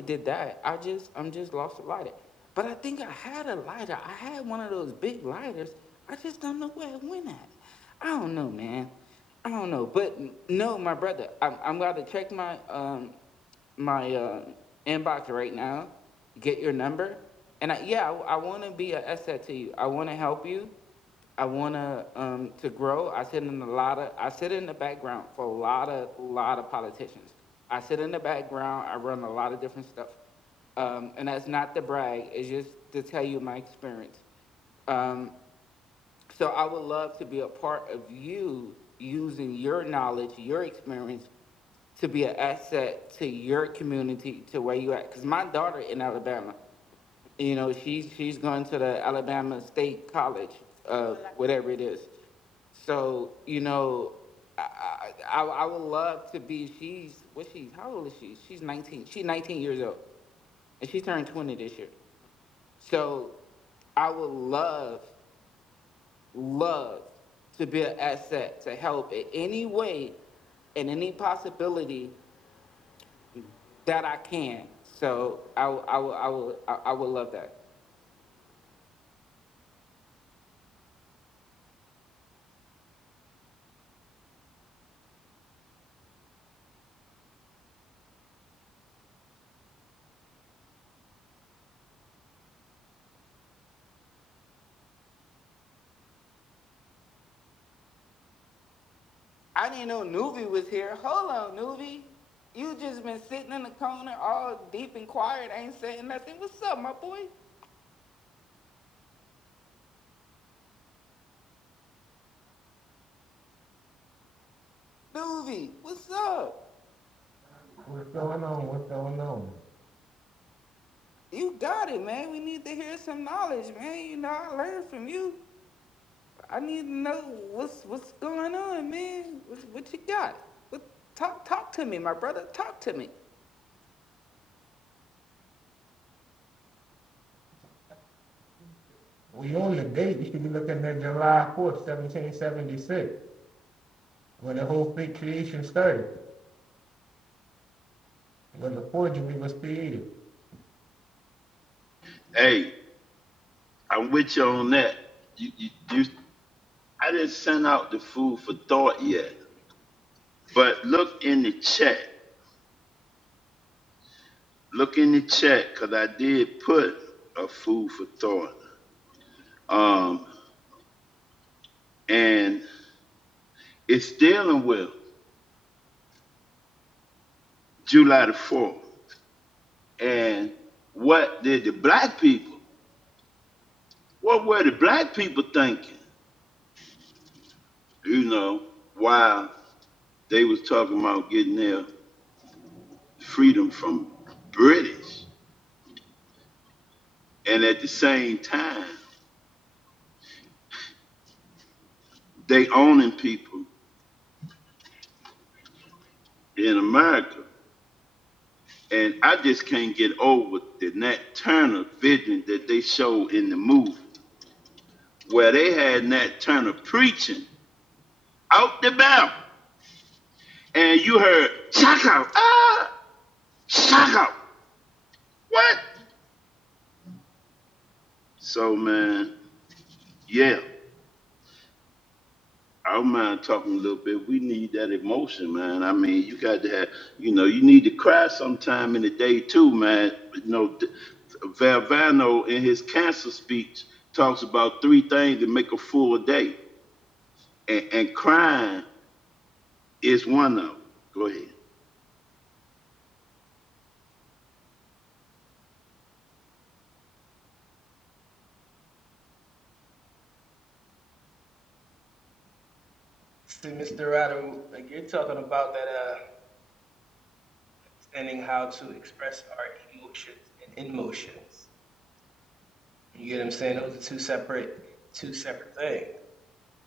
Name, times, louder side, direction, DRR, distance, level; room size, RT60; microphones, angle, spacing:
voice 1, 0.0-2.1 2.6-5.7 6.1-8.9 9.4-13.1 13.8-14.5 14.9-15.9 16.4-17.2 17.6-20.7 21.4-27.1 27.7-30.1 30.8-32.7 32.9-34.1 34.9-35.3 36.3-38.7 39.0-41.2 42.0-46.5 47.4-50.6 50.8-52.1 52.8-54.1 54.6-60.0 60.8-61.9 62.8-63.3 64.0-65.0 66.3-67.0 67.5-70.1 70.8-72.1 73.3-73.5 73.9-77.5 99.5-102.0 102.5-107.3 115.1-116.5 121.3-125.4 126.5-130.3 130.7-130.8 131.2-133.1, left 7 dB, 55° left, 12 dB, 0.5 m, -31 dB
voice 2, 117.5-119.5 138.6-138.7 139.3-143.1 144.4-146.1 148.5-150.0 263.5-266.3 268.1-270.3 270.7-271.6 273.1-274.7 275.1-276.2, right 3 dB, 35° right, 8 dB, 1.3 m, -30 dB
voice 3, 152.0-152.7 153.9-154.9 155.4-156.1 157.0-159.3 160.5-162.0 164.7-166.9 167.4-168.5 169.7-170.2 172.1-172.8 173.6-174.9 177.9-178.8 180.0-180.5 181.0-182.4 184.2-185.9 186.8-186.9 188.0-188.6 189.0-189.5 190.3-191.8 193.2-194.0 194.5-195.2 197.4-199.0 200.2-200.4 200.7-200.9 202.5-203.6 206.6-207.2 208.7-214.0 215.3-217.4 218.5-219.3 219.8-220.0 220.4-222.9 223.7-224.3 225.5-225.8 227.1-227.2 228.4-229.3 230.3-230.6 232.8-241.1 241.4-243.8 244.1-246.5 247.7-248.9 250.0-250.7 251.2-251.5, equal, ahead, 8 dB, 0.3 m, -21 dB
17.5 x 7.2 x 4.0 m, 0.97 s
cardioid pair, 100°, 2 cm